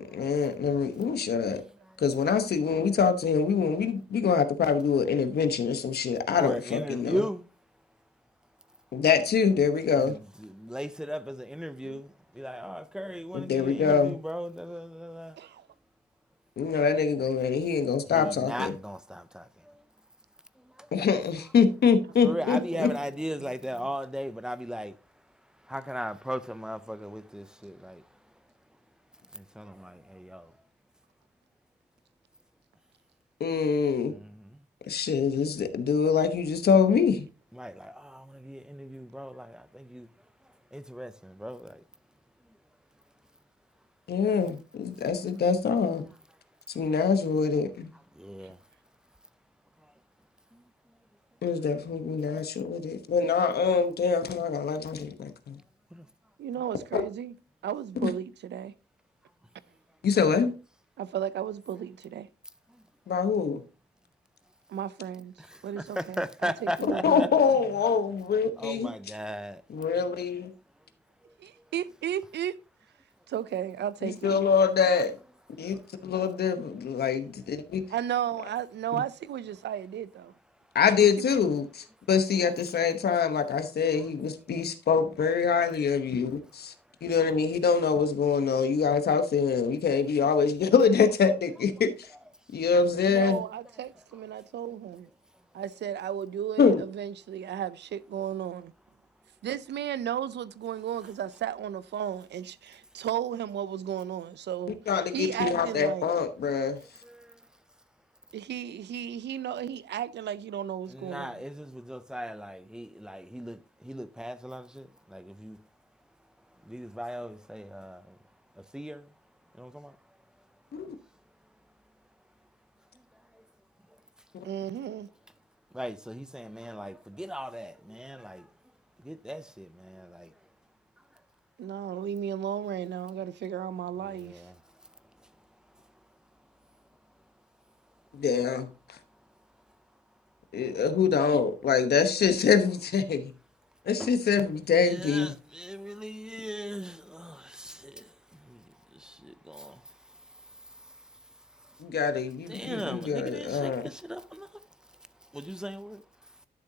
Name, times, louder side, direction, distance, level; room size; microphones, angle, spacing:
voice 1, 0.0-1.6 2.0-7.2 8.9-10.1 13.3-14.2 16.6-18.7 20.9-22.9 33.4-34.1 34.9-37.3 44.1-46.1 46.7-47.9 51.4-55.6 56.9-57.0 58.0-58.1 60.0-60.5 63.1-63.6 67.0-68.9 69.7-70.5 74.0-75.2 75.6-77.8 78.9-79.0 80.7-86.7 87.0-92.1 92.5-93.4 96.6-96.8 104.9-106.8 120.7-121.0 138.1-139.0 140.5-143.3 143.8-145.3 151.8-153.9, left 6 dB, 70° left, 1.0 m, -25 dB
voice 2, 6.4-7.4 10.0-15.4 18.1-19.8 20.6-20.9 22.2-25.0 25.6-28.0 29.3-30.5 34.1-34.5 37.5-40.1 40.7-41.8 48.1-48.6 49.8-49.9 50.5-50.6 55.9-56.1 62.7-62.8 65.4-67.3 68.6-69.6 75.6-75.7 107.0-107.4 110.9-115.6 116.6-118.2 118.6-119.1 119.6-120.0 123.3-123.4 125.7-128.5 129.0-130.3 134.1-134.6 144.0-144.2 144.8-149.8 152.5-154.6 155.3-156.0, equal, 5° right, 0.5 m, -38 dB
voice 3, 15.4-15.7 22.3-22.8 23.4-23.5 48.4-48.5 56.4-57.3 57.6-58.7 61.0-62.3 64.7-65.3 65.6-67.3 71.4-72.6 73.3-74.4 77.9-80.3 81.2-81.3 93.1-95.1 95.5-98.7 99.4-104.8 105.1-106.1 108.3-111.4 124.4-125.1 131.6-134.5, right 10 dB, 90° right, 0.5 m, -34 dB
11.5 x 6.7 x 2.8 m
wide cardioid pair, 145°, 17 cm